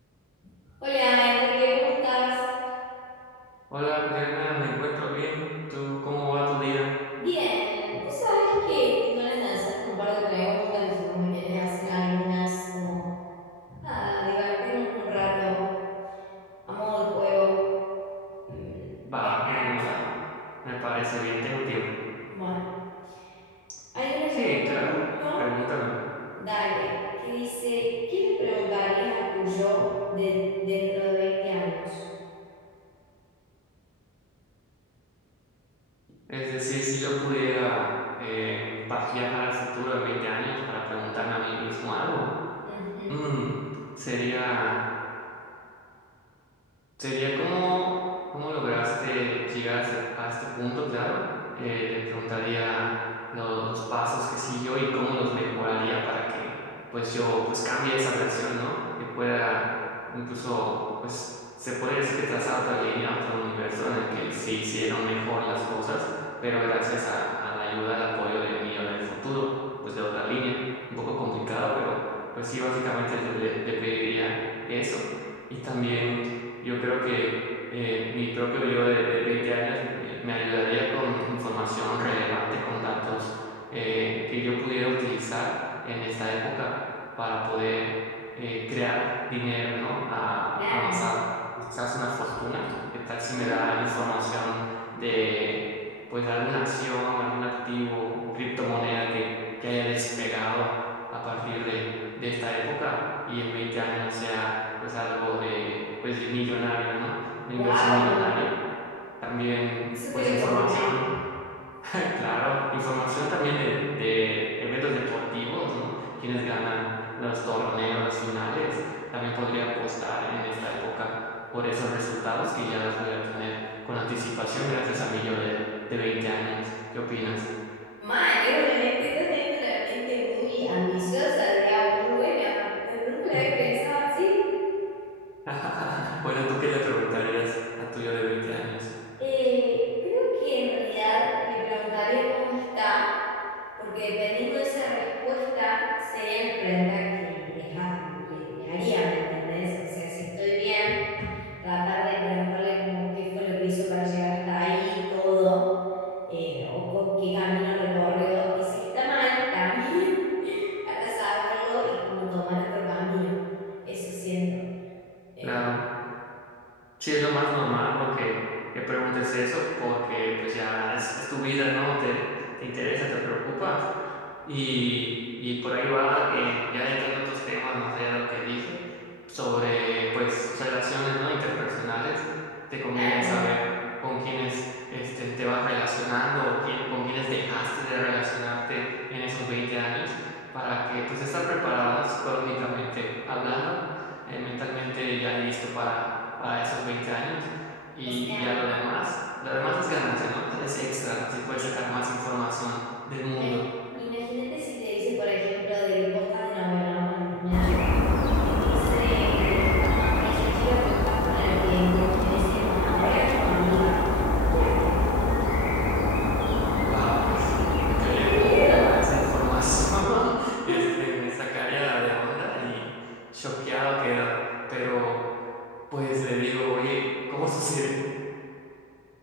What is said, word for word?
Hola Enrique, ¿cómo estás? Hola Adriana, me encuentro bien. ¿Tú cómo va tu día? Bien, vos sabés que tengo ganas de hacerte un par de preguntas y si vos me querés hacer algunas, como, nada, divertirnos un rato a modo de juego. Mm, ¿Te Va, me gusta. engancha? Me parece bien, tengo tiempo. Bueno, hay una que me Sí, gusta claro. mucho, Pregúntame. dale, que dice, ¿qué le preguntarías a tu yo de dentro de veinte años? Es decir, si yo pudiera eh, pa- viajar al futuro en veinte años para preguntarme a mí mismo algo, Ujú. mm, sería, sería cómo, cómo lograste llegar a, ese- a este punto, claro. Eh, le preguntaría lo- los pasos que siguió y cómo los mejoraría para que pues yo pues cambie esa versión, ¿no? Que pueda incluso pues se podría decir que trazar otra línea, otro universo en el que se hicieron mejor las cosas, pero gracias a, a la ayuda, al apoyo de mí o del futuro, pues de otra línea. Un poco complicado, pero pues sí, básicamente le, le- le pediría eso. Y también yo creo que eh, mi propio yo de, de veinte años me, me ayudaría con información relevante, con datos eh, que yo pudiera utilizar en esta época para poder eh, crear dinero, ¿no? A Claro. amasar quizás una fortuna. ¿Qué tal si me da información de pues alguna acción, algún activo o criptomoneda que, que haya despegado a partir de, de esta época y en veinte años sea pues algo de pues de millonario, ¿no? Una inversión Wow, millonaria. También súper pues información, emocionante. claro, información también de, de eventos deportivos, ¿no? Quienes ganan los torneos, las finales. También podría apostar en esta época por esos resultados que ya los voy a tener con anticipación gracias a mi yo de, de veinte años. ¿Qué opinas? Mal, es una mente, estás teniendo una mente muy ambiciosa, digamos, muy buena. Nunca la había pensado así. Bueno, ¿tú qué le preguntarías a tu yo de veinte años? Eh, creo que en realidad le preguntaría cómo está, porque dependiendo de esa respuesta serían las preguntas que le, ha- le, le haría, ¿me entendés? O sea, si estoy bien, tratar de preguntarle como qué fue lo que hizo para llegar hasta ahí, todo, eh, o co- qué camino recorrió, y si está mal, también para saberlo y cómo tomar otro camino. Eso siento. Eh, Claro. Sí, es lo más normal, ¿no? Que, que preguntes eso porque pues ya es, es tu vida, ¿no? Te, te interesa, te preocupa y, y por ahí va, eh, ya entrando en otros temas más allá de lo que dije, sobre pues relaciones, ¿no? Interpersonales, te conviene claro, saber con quiénes este, te vas relacionando o quién, con quiénes dejaste de relacionarte en esos veinte años para que pues estar preparado psicológicamente hablando, eh, mentalmente ya listo para para esos veinte años o y, y ya sea, lo demás, lo demás es ganancia, ¿no? Es extra, si puedes sacar más información del mundo. Imagi- Imagínate si te dice, por ejemplo, de vos estás de novio, ¿no? Con una chica. Y te dice, esa chica que estás con la que vos querés ser ahora es tu amiga. ¿Qué haces? Wow, pues me caería como bomba esa información. Este, me sacaría de onda y choqueado quedo. Pero pues le digo, oye, ¿cómo sucede?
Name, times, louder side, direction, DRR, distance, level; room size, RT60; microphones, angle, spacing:
voice 1, 0.8-2.4 7.2-13.1 13.7-15.6 16.7-17.6 18.5-18.9 19.4-20.1 22.3-22.7 23.1-23.2 23.9-25.5 26.3-32.0 42.7-43.2 90.5-91.0 93.4-93.6 107.5-108.3 109.9-111.1 128.0-134.5 135.9-136.0 136.3-136.4 139.2-143.1 143.8-145.9 146.1-155.7 156.3-163.3 163.8-164.6 165.4-165.6 182.9-183.5 198.0-198.6 201.6-201.7 203.3-203.6 204.0-208.0 208.4-214.0 214.5-215.0 218.2-218.9 220.7-220.9, left 1 dB, 25° left, -13 dB, 1.1 m, -26 dB
voice 2, 3.7-6.9 19.0-20.0 20.6-22.0 24.3-25.0 25.3-26.0 36.3-37.9 38.2-42.3 43.1-43.5 44.0-44.8 47.0-47.9 48.3-51.2 51.5-52.9 53.3-56.5 56.9-59.6 60.1-60.7 61.0-61.2 61.6-69.5 69.8-74.3 74.7-76.2 76.6-77.3 77.7-85.5 85.8-86.7 87.2-87.9 88.4-91.2 91.6-92.7 93.1-95.6 96.1-99.3 99.6-101.9 102.2-103.0 103.3-108.5 109.2-109.9 110.1-111.1 111.8-121.3 121.5-125.6 125.9-127.4 135.5-138.9 165.4-165.8 167.0-168.4 168.7-174.1 174.5-175.1 175.4-179.0 179.3-182.2 182.7-183.6 184.0-197.6 198.0-202.8 203.1-203.6 203.9-204.0 216.9-217.6 217.8-225.2 225.9-227.9, equal, 5° left, -8 dB, 0.6 m, -28 dB
sound 1, 207.5-220.0, left 2 dB, 70° left, 0.4 m, -24 dB
4.6 x 3.0 x 3.0 m, 2.7 s
head